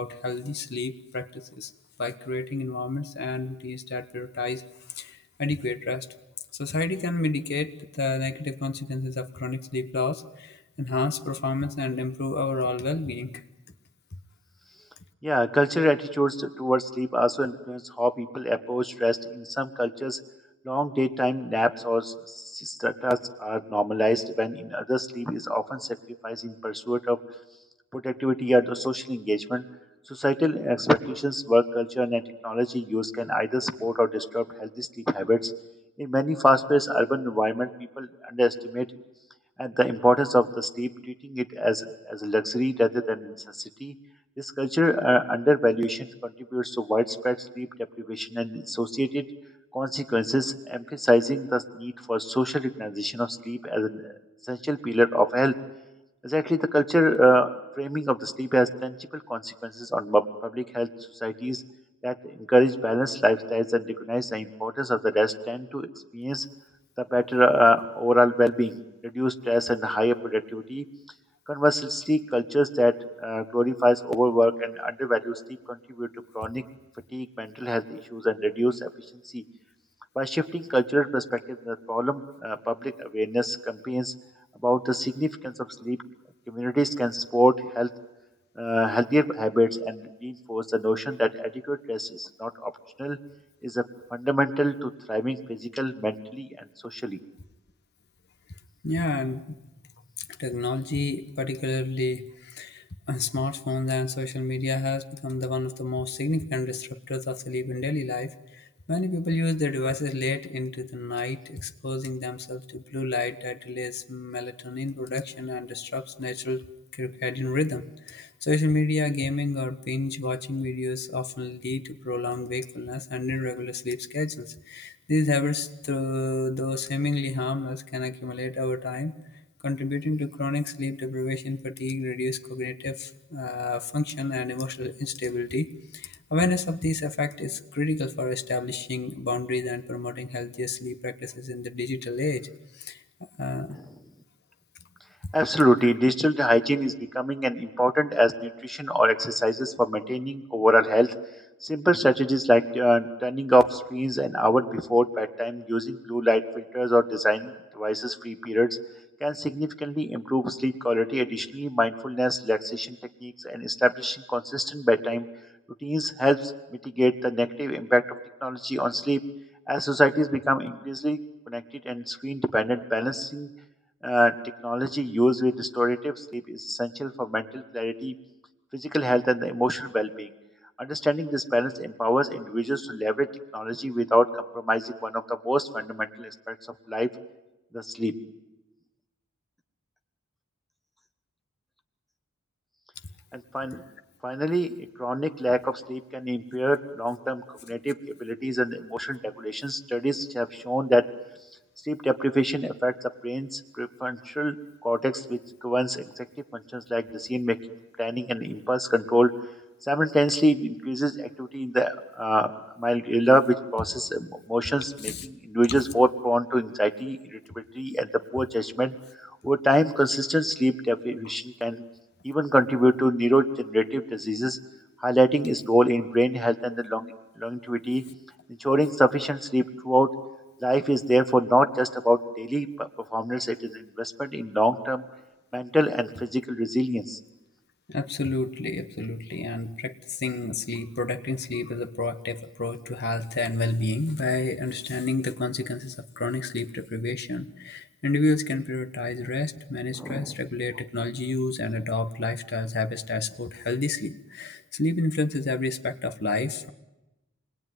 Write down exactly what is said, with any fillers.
Healthy sleep practices by creating environments and routines that prioritize adequate rest. Society can mitigate the negative consequences of chronic sleep loss, enhance performance, and improve overall well being. Yeah, cultural attitudes towards sleep also influence how people approach rest. In some cultures, long daytime naps or s- siestas are normalized, when in others, sleep is often sacrificed in pursuit of productivity or the social engagement. Societal expectations, work culture, and technology use can either support or disrupt healthy sleep habits. In many fast-paced urban environments, people underestimate and the importance of the sleep, treating it as, as a luxury rather than a necessity. This culture uh, undervaluation contributes to widespread sleep deprivation and associated consequences, emphasizing the need for social recognition of sleep as an essential pillar of health. Exactly, the culture uh, framing of the sleep has tangible consequences on pub- public health. Societies that encourage balanced lifestyles and recognize the importance of the rest tend to experience the better uh, overall well-being, reduced stress, and the higher productivity. Conversely, cultures that uh, glorifies overwork and undervalue sleep contribute to chronic fatigue, mental health issues, and reduced efficiency. By shifting cultural perspective, the problem uh, public awareness campaigns about the significance of sleep, communities can support health, uh, healthier habits and reinforce the notion that adequate rest is not optional, is a fundamental to thriving physical, mentally, and socially. Yeah, and technology, particularly uh, smartphones and social media, has become the one of the most significant disruptors of sleep in daily life. Many people use their devices late into the night, exposing themselves to blue light that delays melatonin production and disrupts natural circadian rhythm. Social media, gaming, or binge watching videos often lead to prolonged wakefulness and irregular sleep schedules. These habits, though though seemingly harmless, can accumulate over time, contributing to chronic sleep deprivation, fatigue, reduced cognitive uh, function, and emotional instability. Awareness of these effects is critical for establishing boundaries and promoting healthier sleep practices in the digital age. Uh, Absolutely. Digital hygiene is becoming as important as nutrition or exercises for maintaining overall health. Simple strategies like uh, turning off screens an hour before bedtime, using blue light filters, or designing devices free periods can significantly improve sleep quality. Additionally, mindfulness, relaxation techniques, and establishing consistent bedtime routines helps mitigate the negative impact of technology on sleep. As societies become increasingly connected and screen dependent, balancing uh, technology used with restorative sleep is essential for mental clarity, physical health, and the emotional well being. Understanding this balance empowers individuals to leverage technology without compromising one of the most fundamental aspects of life, the sleep. And fin- finally, a chronic lack of sleep can impair long term cognitive abilities and emotional regulation. Studies have shown that sleep deprivation affects the brain's prefrontal cortex, which governs executive functions like decision making, planning, and impulse control. Simultaneously, it increases activity in the uh, amygdala, which processes emotions, making individuals more prone to anxiety, irritability, and the poor judgment. Over time, consistent sleep deprivation can even contribute to neurodegenerative diseases, highlighting its role in brain health and the long- longevity. Ensuring sufficient sleep throughout life is therefore not just about daily p- performance, it is an investment in long term mental and physical resilience. Absolutely, absolutely. And practicing sleep, protecting sleep is a proactive approach to health and well being. By understanding the consequences of chronic sleep deprivation, individuals can prioritize rest, manage stress, regulate technology use, and adopt lifestyle habits that support healthy sleep. Sleep influences every aspect of life,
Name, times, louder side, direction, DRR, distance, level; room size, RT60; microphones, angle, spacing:
voice 1, 0.0-1.7 2.0-4.6 4.9-6.1 6.5-13.4 98.8-99.6 100.2-116.6 116.9-129.1 129.6-142.4 142.7-143.0 143.4-143.8 215.0-215.3 237.9-256.7, left 3 dB, 50° left, 8 dB, 1.3 m, -29 dB
voice 2, 15.2-20.2 20.6-25.9 26.2-27.2 27.9-29.6 30.1-35.5 36.0-37.7 38.0-38.9 39.6-43.9 44.4-47.7 48.1-49.2 49.7-54.2 54.5-55.5 56.2-60.9 61.2-61.6 62.0-65.9 66.1-66.4 67.0-68.8 69.1-70.8 71.5-72.9 73.2-75.4 75.7-76.1 76.3-76.6 77.1-78.9 79.3-79.4 80.1-84.1 84.6-85.5 85.8-86.0 86.5-87.9 88.6-92.7 93.0-93.2 93.6-93.8 94.1-96.5 96.9-97.2 145.3-151.1 151.6-158.7 159.2-163.0 163.2-165.2 165.8-166.5 166.8-168.0 168.4-169.2 169.7-171.2 171.5-173.5 174.0-174.3 174.6-178.1 178.7-180.3 180.8-183.3 183.5-186.5 186.9-187.1 187.7-188.1 193.3-193.8 194.2-197.9 198.2-201.0 201.8-202.9 203.2-204.5 204.8-206.2 206.5-207.6 208.0-209.3 209.9-212.5 212.8-218.9 219.4-221.8 222.2-224.6 225.0-228.0 228.6-230.1 230.6-235.0 235.5-237.2 250.0-250.3, equal, ahead, 5 dB, 1.2 m, -25 dB
28.0 x 20.5 x 9.4 m, 0.97 s
head